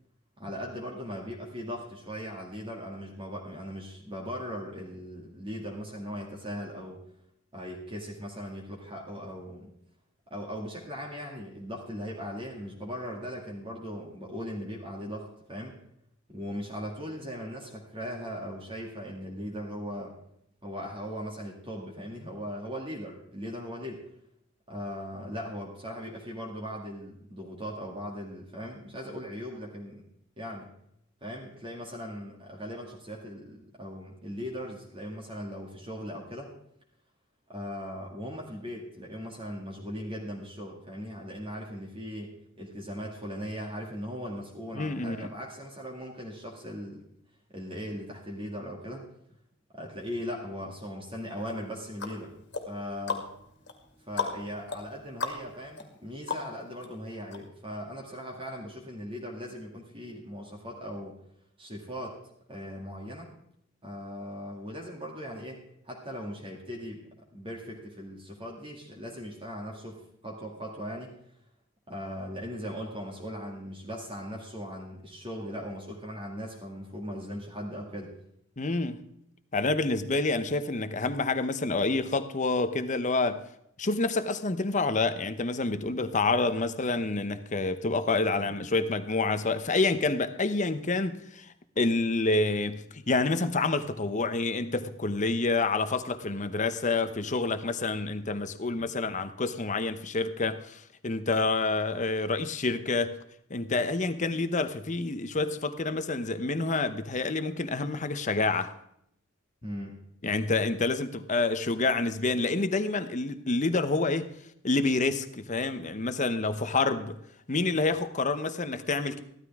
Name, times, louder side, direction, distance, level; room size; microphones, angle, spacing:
voice 1, 0.4-7.0 7.5-9.7 10.3-15.8 16.3-20.1 20.6-24.1 24.7-30.0 30.4-30.7 31.2-36.5 37.5-47.0 47.5-49.0 49.7-52.4 52.7-53.2 54.1-61.2 61.6-62.2 62.5-63.3 63.8-65.6 65.8-67.0 67.3-71.1 71.9-78.1 109.6-109.9, equal, 25° right, 2.3 m, -39 dB
voice 2, 44.7-45.3 78.6-79.0 79.5-83.4 83.8-91.5 91.8-103.1 103.5-108.7 110.2-114.3 114.6-117.2 117.5-119.2, left 3 dB, 35° left, 0.9 m, -28 dB
sound 1, 51.5-56.9 57.3-57.4, left 4 dB, 60° left, 2.0 m, -37 dB
15.0 x 13.0 x 3.6 m
head